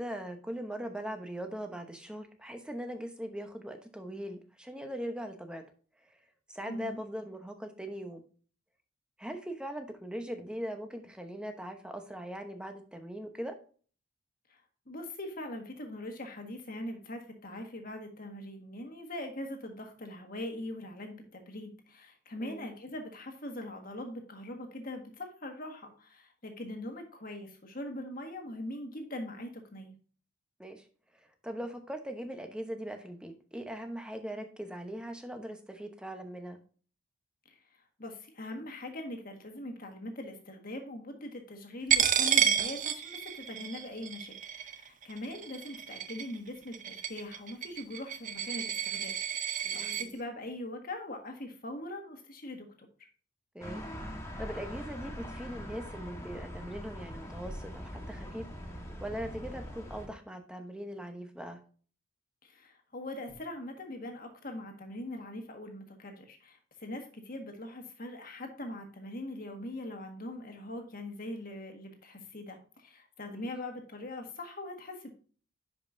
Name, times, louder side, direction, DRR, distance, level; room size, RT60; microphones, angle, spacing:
voice 1, 0.0-5.6 6.0-6.2 6.5-8.2 9.2-13.5 22.4-22.7 30.6-30.9 31.1-36.6 49.6-50.2 53.5-53.8 54.4-61.6 73.3-73.5, equal, 5° right, 6 dB, 0.9 m, -40 dB
voice 2, 6.7-7.0 14.9-29.9 37.4-37.6 38.0-49.1 49.4-52.9 62.4-75.1, left 1 dB, 45° left, 4 dB, 1.6 m, -42 dB
Coin (dropping), 41.9-50.1, right 8 dB, 35° right, 0.6 m, -31 dB
sound 1, 53.6-60.1, equal, 15° left, 1.3 m, -42 dB
10.5 x 5.3 x 2.6 m, 0.41 s
head